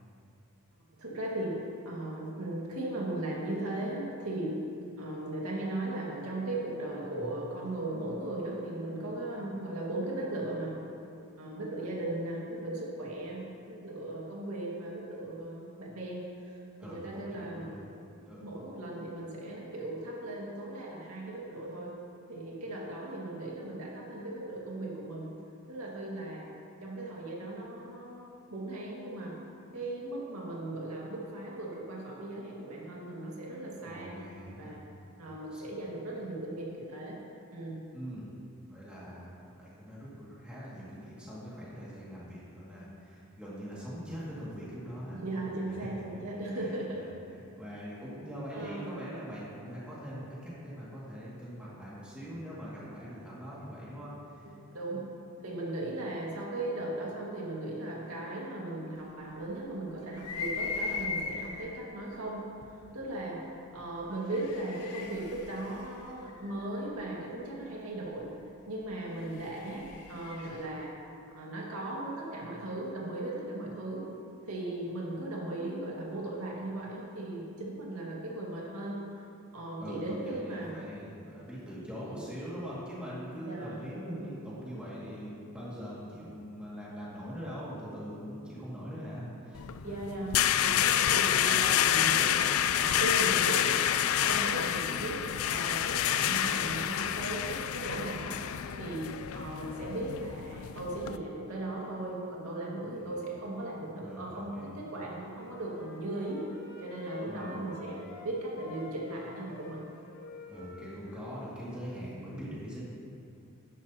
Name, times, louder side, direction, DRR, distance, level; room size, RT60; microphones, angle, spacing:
voice 1, 1.0-4.6 5.0-10.8 11.4-16.5 16.8-17.7 18.4-21.9 22.3-25.3 25.7-26.5 26.8-29.4 29.7-34.2 34.6-34.8 35.2-37.2 37.5-37.8 45.1-47.0 48.5-48.9 54.7-55.1 55.4-62.5 62.9-63.4 63.7-68.3 68.7-70.9 71.3-74.0 74.4-79.0 79.5-80.8 82.0-82.3 83.5-84.3 89.8-92.5 92.8-106.4 106.8-108.0 108.2-109.8, right 1 dB, 85° right, -4 dB, 2.0 m, -37 dB
voice 2, 16.8-17.8 18.3-18.4 33.8-34.7 35.5-35.7 37.9-38.3 38.6-45.2 45.7-46.2 46.5-47.1 47.4-54.5 54.9-55.1 56.1-56.2 79.8-89.7 102.9-103.2 104.0-104.8 107.2-107.7 110.5-112.8, equal, 5° right, -9 dB, 2.2 m, -42 dB
sound 1, 60.1-61.8 62.6-62.7 64.0-66.9 69.0-70.7, left 4 dB, 90° left, 0.8 m, -38 dB
sound 2, 89.6-101.2, left 10 dB, 70° left, 0.3 m, -28 dB
Wind instrument woodwind instrument, 105.2-108.3 108.5-111.9, left 4 dB, 45° left, 2.0 m, -48 dB
11.0 x 11.0 x 2.9 m, 2.5 s
head